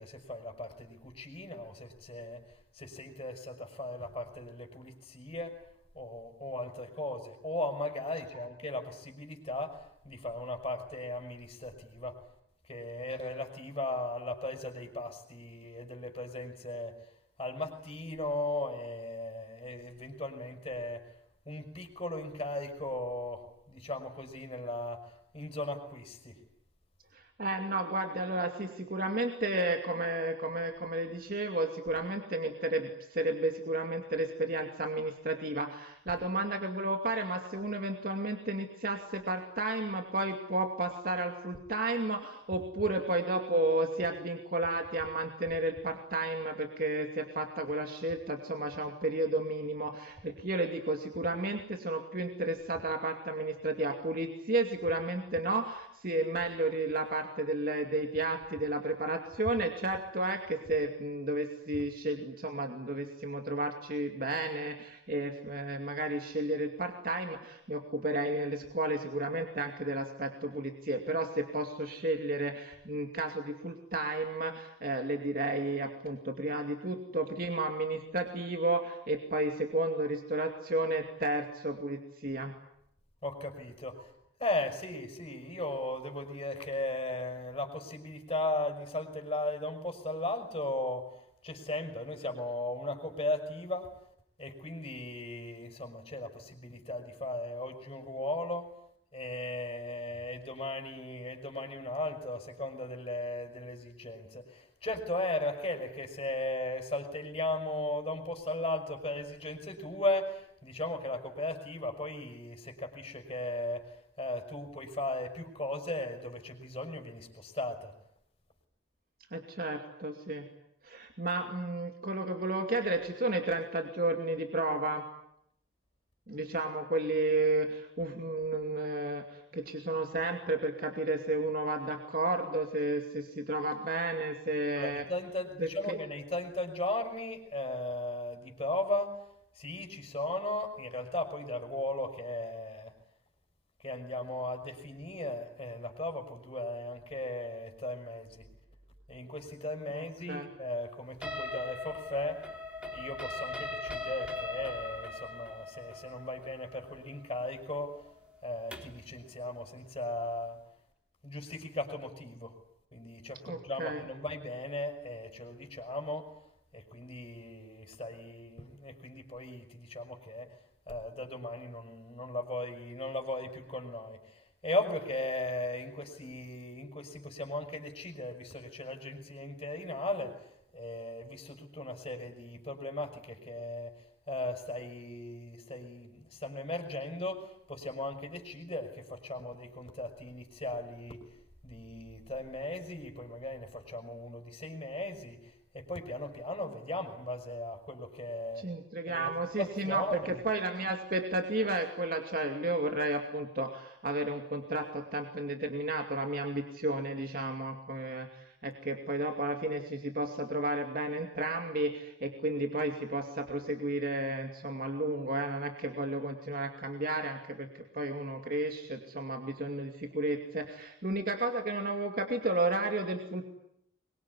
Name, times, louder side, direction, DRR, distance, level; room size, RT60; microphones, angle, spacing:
voice 1, 0.0-2.4 2.7-5.6 5.9-12.2 12.7-16.9 17.4-21.0 21.5-26.4 83.2-84.1 84.4-93.9 94.4-98.7 99.1-117.9 134.8-139.2 139.5-142.9 143.8-148.5 149.1-152.5 152.9-158.0 158.4-160.6 161.2-162.5 162.9-166.3 166.7-170.6 170.9-180.4 180.7-183.9 184.3-191.2 191.6-198.7 199.1-199.3 199.6-200.4, left 1 dB, 30° left, 5 dB, 5.6 m, -37 dB
voice 2, 27.1-82.5 119.3-120.5 120.8-125.0 126.3-135.0 135.6-136.0 149.9-150.5 163.5-164.1 198.6-223.5, right 2 dB, 55° right, 4 dB, 2.5 m, -32 dB
sound 1, 151.2-159.0, left 3 dB, 5° right, 3.3 m, -40 dB
25.5 x 22.5 x 9.7 m, 0.74 s
head